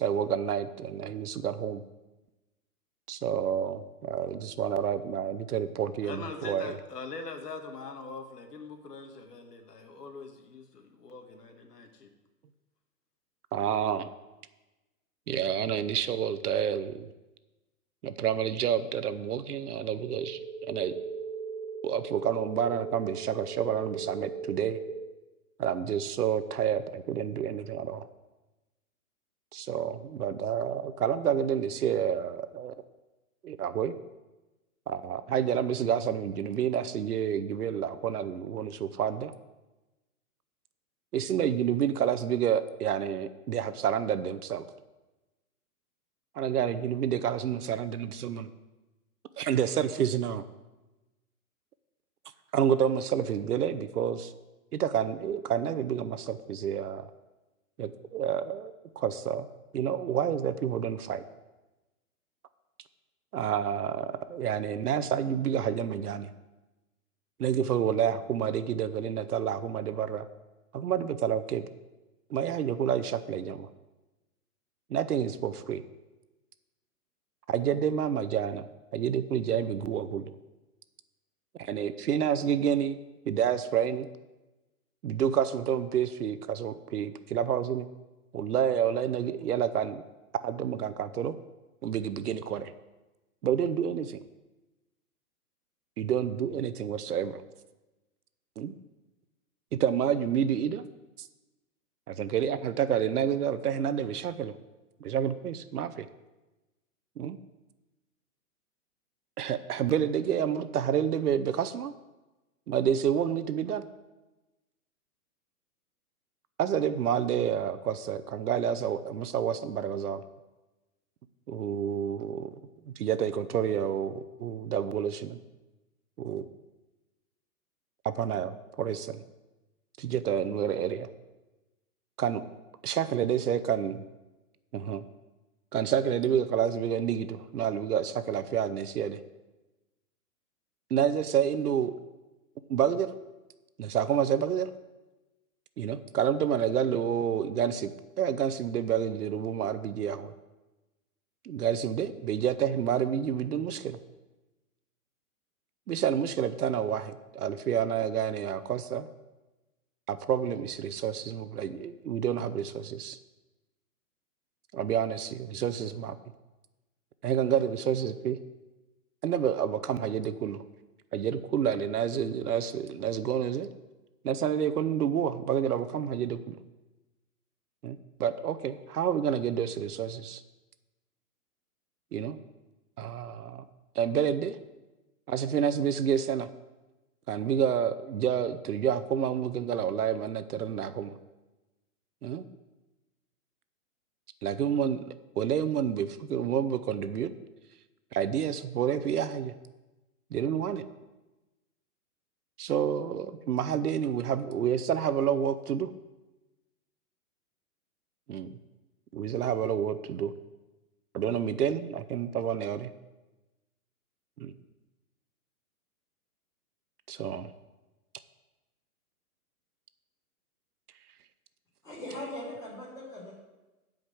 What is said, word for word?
I work at night and I used to get home. So uh, I just want to write my little report here before I... I always used to work in night shift. Ah, yeah, and I need to tell the primary job that I'm working and I because and I work on Bana, I can't be shaka shaka on the summit today. And I'm just so tired, I couldn't do anything at all. So, but uh, Kalanta didn't say, you know, I just miss gas on Junubin as a given la one and one so far. It's in the Junubin Kalas bigger, yani, they have surrendered themselves. And again, Junubin the Kalas surrendered themselves. And they're selfish now. I'm going to be selfish delay because it can, can never become a selfish. Because, uh, you know, why is that people don't fight? Uh, yani nasa you bigger haja majani. Lagi for wala hakuma de kida galina tala hakuma de barra. Hakuma de betala okay. Maya haja kula ishakla jama. Nothing is for free. Haja de ma majana. Haja de kuli jai bi guwa kulu. Yani finance gigeni bidas friend bidu kasu tom page fi kasu fi kilapa usini. Wallahi wallahi na yala kan adam kan katoro umbigi begini kore. But we don't do anything. You don't do anything whatsoever. Ita maju midi ida. Atankari akataka linaga utahe nade bishakelo. Bishakelo kwezi mafi. Habele dege ya murta harel de be kasma. But they say work need to be done. Asa de malde kosa kangale asa musa wasan baragaza. U tijata ikotoria u dabolation. U apana forest. Tijata nwere area. Kan shakele de say kan uh-huh. Kan shakele de biga kalas biga ndigito na biga shakela fi al nesiade naja say indo bagder na sakoma say bagder you know kalam to man gallo gansip eh gansip de bagder de rubu mar biji yaho gansip de be jata mar biji bidun mushkil bisal mushkil bitana wahid al fi ana gani ya kosa a problem is resources we don't have resources. I'll be honest with you, resources mapping. I can get resources pay. I never overcome Hajade Kulu. Hajade Kulu and as as gone is it? That's not they couldn't do more, but they overcome Hajade Kulu. But okay, how are we gonna get those resources? You know? Uh and better day, as a finance based guest center, can bigger ja to Jakoma Mukangala live and not Nakoma. Like one, one before one contribute ideas for every year. They don't want it. So Mahaldeni, we have we still have a lot of work to do. Mm. We still have a lot of work to do. I don't know Miten, I can talk on it. Mm. So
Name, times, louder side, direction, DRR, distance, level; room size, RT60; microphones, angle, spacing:
voice 1, 0.0-1.8 3.1-6.7 13.5-14.1 15.3-17.1 18.0-20.4 20.7-20.9 21.8-24.8 25.6-28.1 29.5-32.7 33.4-33.9 34.9-39.3 41.1-44.6 46.4-48.5 49.4-50.4 52.5-54.3 54.7-57.1 57.8-59.5 59.7-61.2 63.3-66.3 67.4-70.3 70.7-71.7 72.3-73.7 74.9-75.8 77.5-78.7 78.9-80.3 81.6-83.0 83.3-84.1 85.0-87.9 88.3-90.0 90.4-91.4 91.8-92.7 93.4-94.2 96.0-97.4 98.6-98.7 99.7-100.8 101.2-101.3 102.1-104.5 105.0-106.1 107.2-107.4 109.4-111.9 112.7-113.8 116.6-120.2 121.5-122.5 123.0-125.4 126.2-126.4 128.0-129.2 130.0-131.1 132.2-132.4 132.8-134.0 134.7-135.1 135.7-139.2 140.9-141.9 142.7-143.1 143.8-144.7 145.8-147.9 148.2-150.3 151.4-154.0 155.9-159.1 160.1-163.2 164.7-166.2 167.2-168.4 169.2-170.6 171.1-173.7 174.2-176.6 177.8-180.4 182.1-182.4 183.0-183.6 183.9-184.6 185.3-186.5 187.3-191.1 192.2-192.4 194.4-195.0 195.4-197.3 198.1-199.5 200.3-200.9 202.6-205.9 208.3-208.5 209.1-210.3 211.1-212.9 214.4-214.5 217.1-217.5, right 9 dB, 75° right, 13 dB, 0.9 m, -29 dB
voice 2, 6.0-12.1, left 3 dB, 85° left, 5 dB, 1.8 m, -42 dB
sound 1, 20.0-25.0, right 5 dB, 35° right, 1.6 m, -38 dB
voice 3, 221.8-223.3, left 1 dB, 5° left, -10 dB, 3.1 m, -40 dB
9.5 x 5.1 x 7.9 m, 1.1 s
hypercardioid pair, 160°, 46 cm